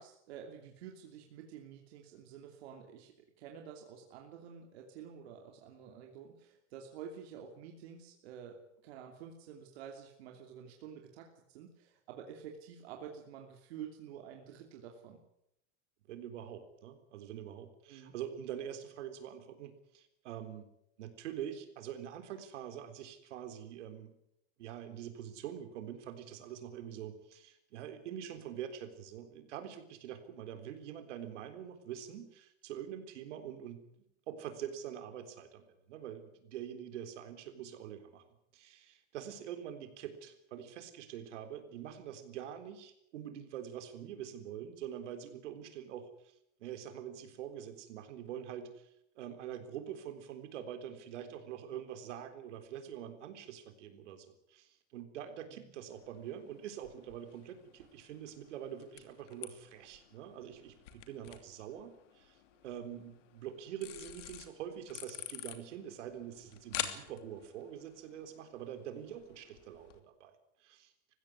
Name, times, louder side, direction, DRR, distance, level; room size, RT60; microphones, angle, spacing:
voice 1, 0.0-11.3 11.5-15.2 17.9-18.1 55.5-55.6, right 8 dB, 60° right, 2 dB, 3.0 m, -49 dB
voice 2, 16.1-20.7 21.0-24.1 24.6-33.8 34.3-38.2 38.5-46.1 46.6-48.9 49.2-62.4 62.6-70.3 70.6-70.9, right 9 dB, 75° right, 7 dB, 3.8 m, -45 dB
sound 1, 55.9-70.0, left 11 dB, 80° left, 3.0 m, -48 dB
20.5 x 16.0 x 9.8 m, 0.77 s
supercardioid pair, 180°, 36 cm